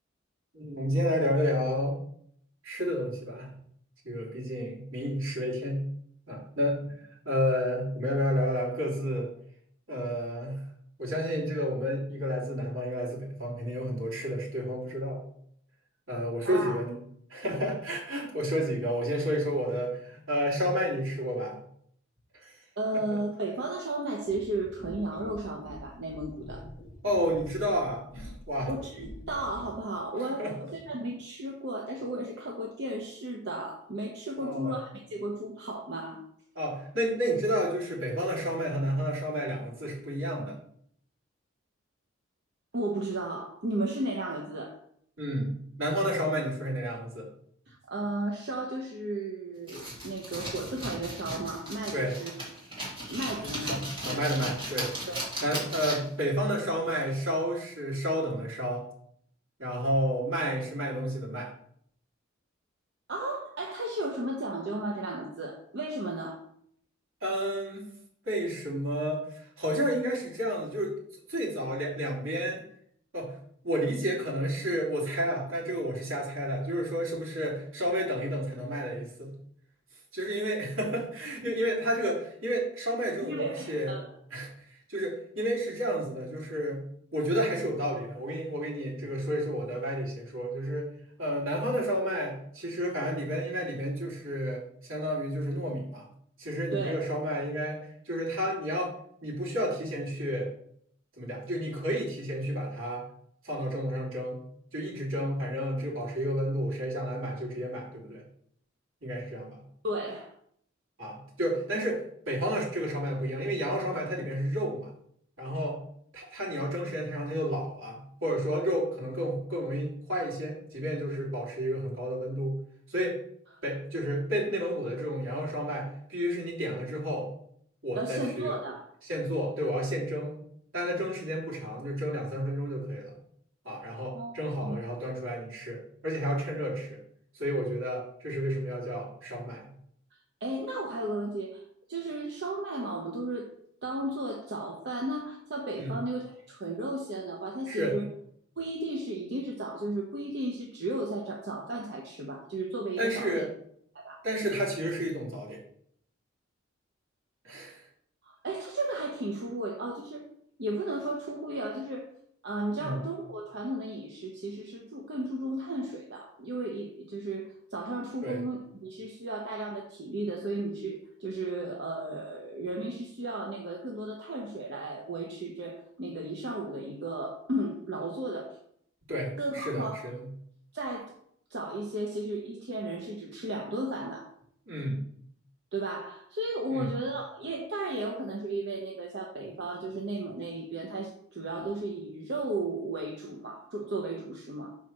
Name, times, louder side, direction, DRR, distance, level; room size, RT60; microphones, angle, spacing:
voice 1, 0.5-2.0 2.6-3.6 4.0-5.8 6.3-7.0 7.2-9.3 9.9-10.6 11.0-15.2 16.1-17.0 17.3-21.6 22.4-22.6 23.1-23.2 27.0-28.7 30.4-30.5 34.4-34.8 36.5-40.6 45.2-47.3 51.9-52.2 53.7-54.9 55.4-58.8 59.6-61.5 67.2-67.9 68.3-70.9 71.3-72.6 73.1-73.3 73.6-79.3 80.1-83.9 84.3-84.5 84.9-86.8 87.1-90.9 91.2-94.6 94.9-96.0 96.4-98.9 99.2-100.5 101.2-103.0 103.4-104.4 104.7-108.2 109.0-109.6 111.0-114.9 115.4-115.8 116.1-122.5 122.9-123.2 123.6-127.3 127.8-128.6 129.1-130.3 130.7-133.2 133.6-137.0 137.3-139.7 145.8-146.0 147.7-148.0 153.0-153.5 154.2-155.6 157.4-157.8 162.8-162.9 168.2-168.4 179.1-180.3 184.7-185.0 186.7-186.9, equal, 80° right, -4 dB, 3.0 m, -31 dB
voice 2, 16.4-16.8 22.8-26.6 28.7-36.2 42.7-44.8 47.7-52.5 53.0-53.8 55.1-55.3 63.1-66.4 83.3-84.1 96.7-97.0 109.8-110.3 127.9-128.9 134.1-134.3 134.6-134.8 140.4-141.6 141.9-143.5 143.8-148.1 148.6-153.5 153.9-154.2 158.2-160.2 160.6-162.1 162.4-178.6 179.4-180.0 180.7-181.1 181.5-184.3 185.7-194.8, right 2 dB, 55° right, 0 dB, 0.9 m, -34 dB
sound 1, 24.3-29.8 30.7-30.9, equal, 40° left, 0.8 m, -46 dB
es-scissorscutting, 49.7-56.2, right 1 dB, 25° right, 2.6 m, -37 dB
5.8 x 4.6 x 5.9 m, 0.65 s
head